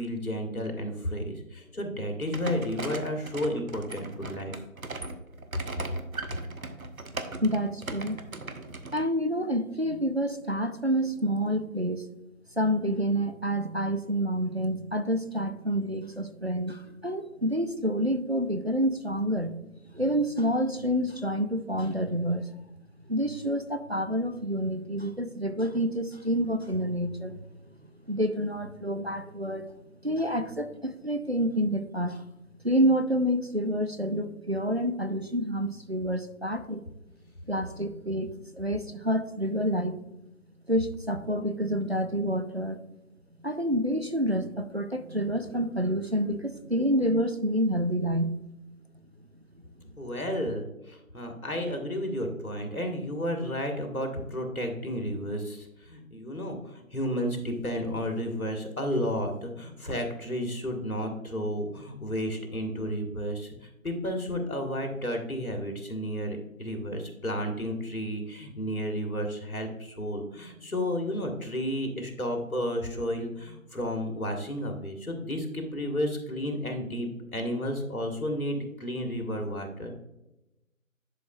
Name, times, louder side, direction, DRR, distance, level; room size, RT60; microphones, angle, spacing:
voice 1, 0.0-4.6 50.0-80.0, equal, 85° left, 3 dB, 1.8 m, -32 dB
sound 1, 2.3-9.0, right 2 dB, 75° right, 0.9 m, -38 dB
voice 2, 7.4-8.2 8.9-12.1 12.6-19.6 19.9-22.6 23.1-27.4 28.1-29.7 30.0-32.2 32.6-36.8 37.5-39.9 40.7-42.8 43.4-48.3, equal, 50° right, 9 dB, 0.5 m, -28 dB
11.0 x 4.8 x 2.4 m, 0.92 s
figure-of-eight pair, 175°, 42 cm